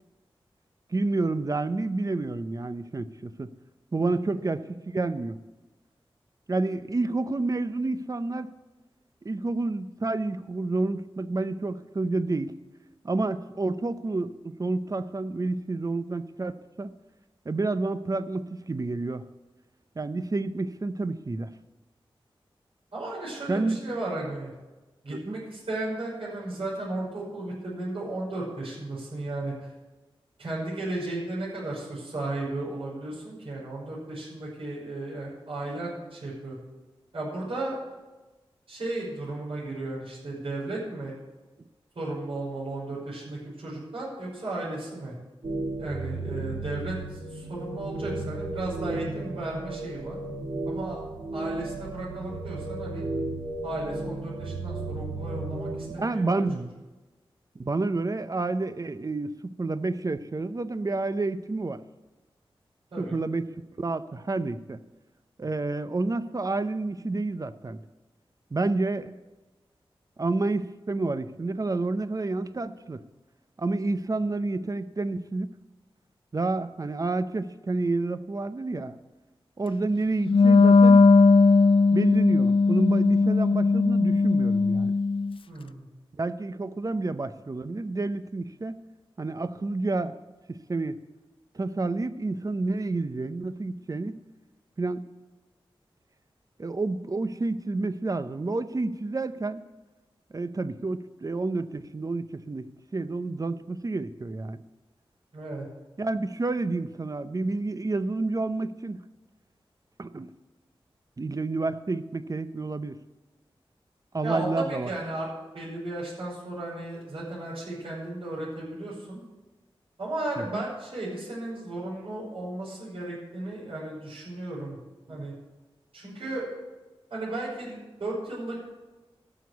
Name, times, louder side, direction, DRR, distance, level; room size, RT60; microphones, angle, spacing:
voice 1, 0.9-3.5 3.9-4.7 4.9-5.4 6.5-8.5 9.2-12.5 13.0-16.9 17.4-19.2 20.0-21.5 23.5-23.8 25.1-25.4 56.0-56.7 57.5-61.8 63.0-63.5 63.8-64.8 65.4-67.8 68.5-69.1 70.2-73.0 73.6-75.5 76.3-79.0 79.6-81.0 81.9-85.0 86.2-88.7 89.2-90.2 90.5-91.0 91.5-94.2 94.8-95.1 96.6-99.6 100.3-102.7 102.9-104.6 106.0-109.0 110.0-110.3 111.2-113.0 114.1-114.9 120.4-120.6 125.1-125.2, right 3 dB, 35° right, 13 dB, 0.7 m, -29 dB
voice 2, 4.0-4.4 22.9-24.5 25.0-29.7 30.4-36.6 37.1-37.8 38.7-41.1 41.9-45.2 45.8-50.2 50.7-51.0 51.3-53.1 53.6-56.2 62.9-63.1 85.5-85.9 105.3-105.7 114.2-115.3 115.5-119.2 120.0-124.8 125.1-125.3 125.9-126.5 127.1-128.6, right 2 dB, 75° right, -6 dB, 5.6 m, -34 dB
sound 1, 45.4-55.9, right 2 dB, 55° right, 1.6 m, -34 dB
Wind instrument woodwind instrument, 80.2-85.3, left 4 dB, 65° left, 0.4 m, -18 dB
14.0 x 6.2 x 8.4 m, 1.2 s
wide cardioid pair, 65°, 10 cm